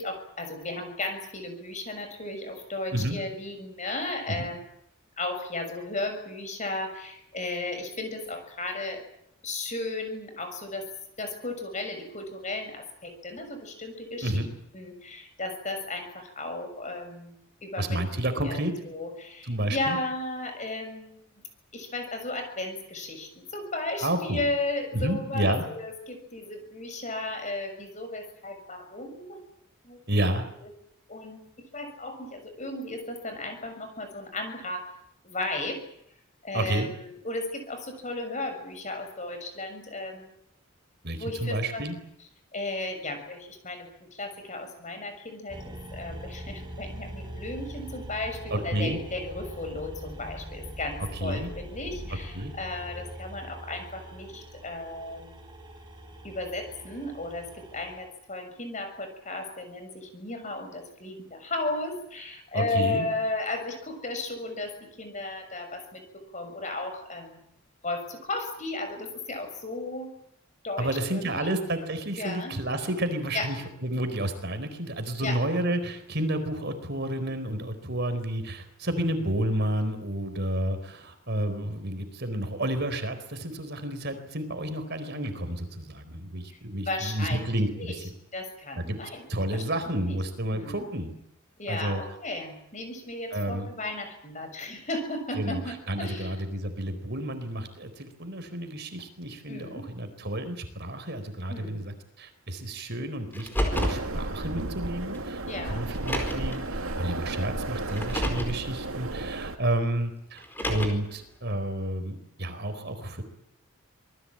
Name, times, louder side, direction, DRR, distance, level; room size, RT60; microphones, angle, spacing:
voice 1, 0.0-4.6 5.2-9.0 9.4-10.9 11.2-14.4 14.7-18.0 18.3-18.6 18.9-21.2 21.7-29.4 29.8-30.3 30.6-30.7 31.1-31.4 31.7-34.9 35.2-35.8 36.4-40.4 41.2-41.8 42.5-55.5 56.2-67.4 67.8-70.1 70.6-71.5 72.2-72.6 73.3-73.5 75.2-75.4 86.5-86.6 86.8-88.0 88.3-89.3 89.5-89.6 90.0-90.2 90.5-90.9 91.6-96.4 99.5-99.9 101.5-101.8 105.5-105.9, left 2 dB, 35° left, 7 dB, 6.6 m, -35 dB
voice 2, 17.8-18.7 19.5-20.0 24.0-24.4 24.9-25.6 30.1-30.4 36.5-36.9 41.0-42.0 48.5-49.0 51.2-51.5 52.3-52.5 62.5-63.1 70.8-88.1 88.8-89.0 89.3-91.1 91.7-92.0 93.3-93.7 95.3-103.5 103.8-113.2, right 1 dB, 50° right, 9 dB, 4.3 m, -30 dB
sound 1, 45.5-58.0, equal, 20° right, 5.5 m, -42 dB
Car, 103.3-104.1 105.1-105.2 105.9-106.6 107.9-108.6 110.4-111.1, equal, 10° left, 4.6 m, -29 dB
sound 2, 103.7-109.6, right 2 dB, 80° right, 2.3 m, -33 dB
26.5 x 20.5 x 8.8 m, 0.73 s
head